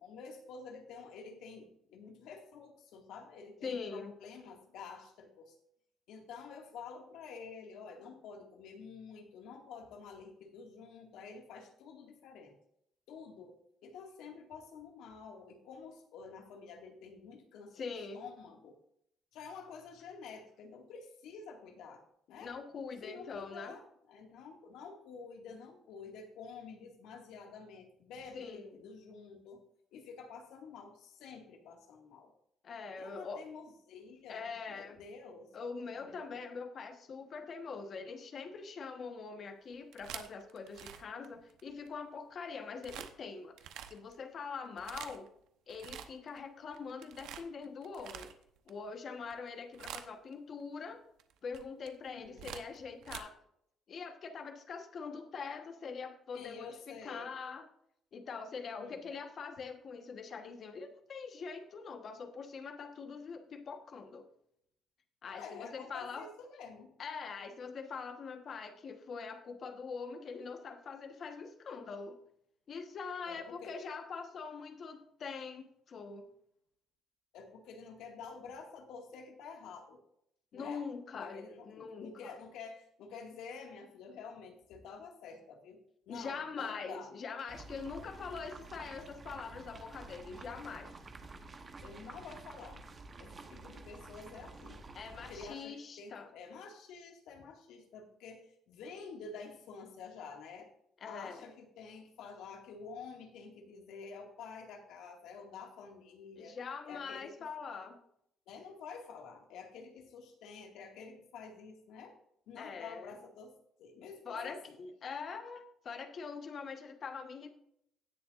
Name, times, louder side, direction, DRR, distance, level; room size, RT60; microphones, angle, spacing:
voice 1, 0.0-5.6 6.1-12.5 13.1-13.6 13.8-18.8 19.3-22.5 23.0-29.6 29.9-32.3 33.0-35.5 36.0-36.5 52.1-52.5 56.3-57.3 58.8-59.0 65.3-67.0 73.3-73.7 77.3-80.0 80.5-80.8 81.1-87.1 91.8-92.8 93.2-94.8 95.2-100.7 101.0-106.6 106.8-107.5 108.5-112.2 112.5-114.8, left 5 dB, 75° left, 3 dB, 2.1 m, -49 dB
voice 2, 3.6-4.1 17.7-18.2 22.4-23.7 28.3-28.9 32.6-33.4 34.3-35.0 35.5-43.6 43.9-45.3 45.7-48.3 48.7-51.0 51.4-53.3 53.9-57.6 58.1-64.2 65.2-66.3 67.0-72.2 72.7-76.3 80.5-82.3 86.1-90.9 94.9-96.3 101.0-101.4 106.4-108.0 112.6-113.2 114.2-117.5, left 5 dB, 40° left, 6 dB, 1.2 m, -43 dB
sound 1, 39.7-41.9 42.8-43.1 43.6-44.1 44.7-45.3 45.7-46.4 46.7-48.7 49.2-49.5 49.7-50.3 51.2-53.2, right 10 dB, 80° right, 0.9 m, -47 dB
sound 2, 87.5-95.5, right 3 dB, 25° right, 1.0 m, -50 dB
17.5 x 6.8 x 2.5 m, 0.74 s
cardioid pair, 165°, 0 cm